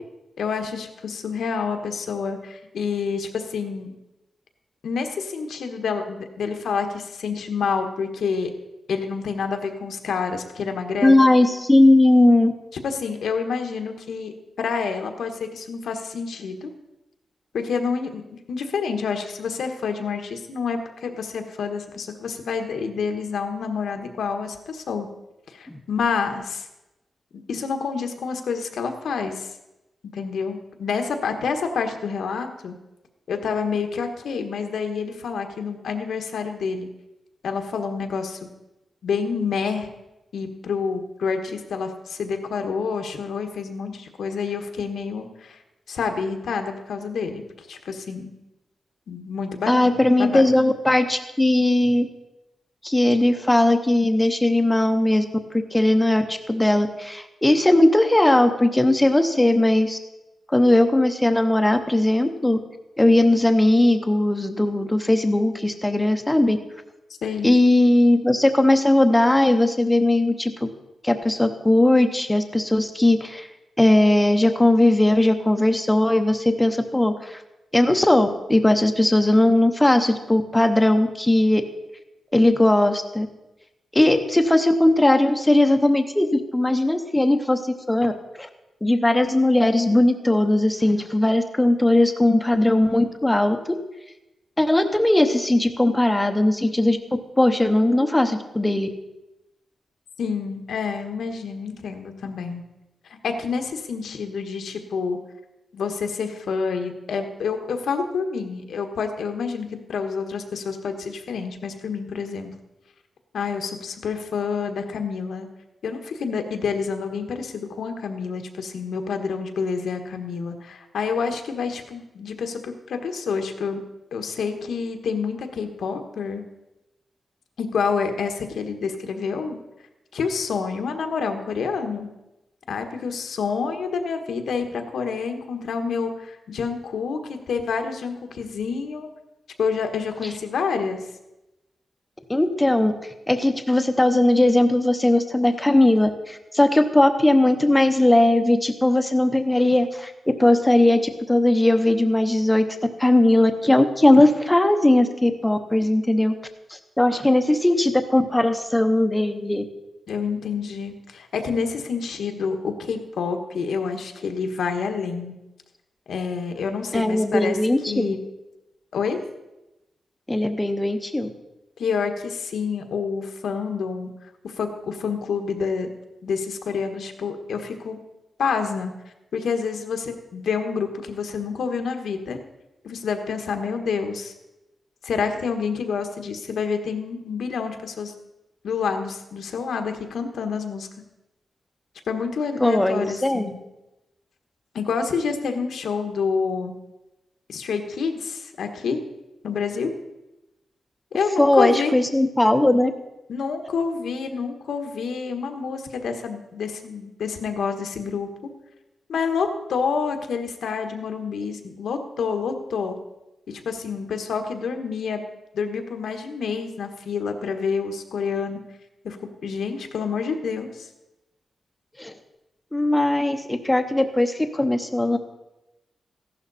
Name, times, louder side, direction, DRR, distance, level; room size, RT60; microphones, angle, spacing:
voice 1, 0.4-3.9 4.8-8.5 8.9-11.1 12.8-16.7 17.5-18.2 18.5-25.1 25.5-26.7 27.5-29.5 30.1-32.7 33.3-36.9 37.4-38.5 39.0-39.9 40.3-45.6 45.9-47.4 47.7-48.3 49.1-49.9 50.2-50.4 67.2-67.6 100.2-102.6 103.2-105.2 105.7-112.5 113.3-115.5 115.8-123.8 124.1-126.4 127.6-129.6 130.1-132.1 132.7-139.1 139.6-141.0 160.1-165.4 166.1-167.6 167.9-168.2 168.9-169.2 171.8-174.1 174.4-175.9 176.2-178.0 178.4-178.9 179.3-182.4 182.8-184.3 185.0-188.1 188.6-190.9 192.1-193.6 194.7-196.7 197.5-199.0 199.4-199.9 201.1-201.9 203.3-208.3 209.1-213.0 213.5-215.2 215.5-218.6 219.0-220.9, left 5 dB, 85° left, 5 dB, 1.4 m, -28 dB
voice 2, 11.0-12.5 25.7-25.8 49.7-52.1 52.8-55.2 55.5-60.0 60.5-62.6 63.0-66.6 67.4-70.7 71.0-73.5 73.8-77.4 77.7-81.6 82.3-83.3 83.9-88.1 88.4-88.5 88.8-93.6 94.6-97.0 97.4-98.9 142.3-142.9 143.3-152.7 153.0-156.4 156.7-159.6 166.9-168.1 170.3-171.3 192.6-193.5 201.4-202.9 222.0-222.1 222.7-225.2, left 1 dB, 10° left, 7 dB, 0.8 m, -19 dB
15.0 x 11.5 x 4.1 m, 0.98 s
wide cardioid pair, 165°, 0 cm